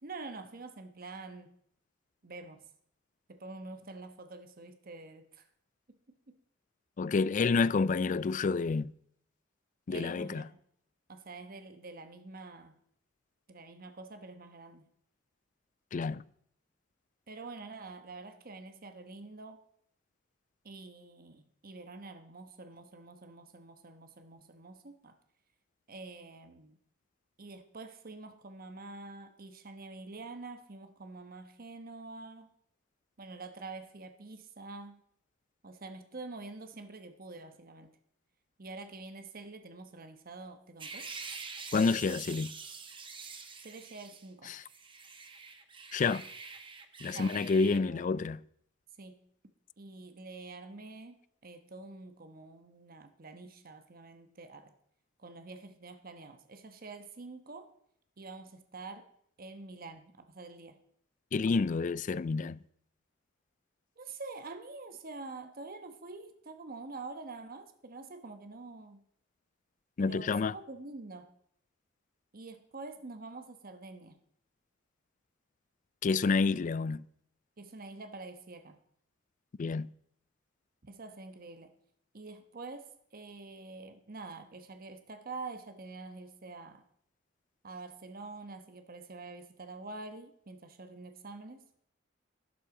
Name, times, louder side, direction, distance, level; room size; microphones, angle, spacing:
voice 1, 0.0-1.5 2.2-2.7 3.3-5.5 6.3-6.4 9.9-10.6 11.1-12.8 13.5-14.9 17.3-19.6 20.6-25.2 25.9-26.8 27.4-32.5 33.2-35.0 35.6-37.9 38.6-41.1 43.6-44.5 47.0-47.4 47.9-48.3 49.0-49.2 49.8-51.2 51.4-54.7 55.2-57.7 58.2-59.1 59.4-60.8 64.0-69.0 70.0-71.3 72.3-74.2 77.6-78.8 80.8-81.8 82.1-86.8 87.6-91.7, right 3 dB, 50° right, 1.1 m, -46 dB
voice 2, 7.0-8.9 9.9-10.4 15.9-16.2 41.7-42.5 44.5-44.6 45.9-46.2 47.0-48.4 61.3-62.6 70.0-70.5 76.0-77.0 79.6-79.9, left 4 dB, 40° left, 0.4 m, -29 dB
sound 1, 40.8-44.3 44.6-47.8, right 5 dB, 25° right, 1.0 m, -46 dB
12.0 x 11.5 x 4.9 m
head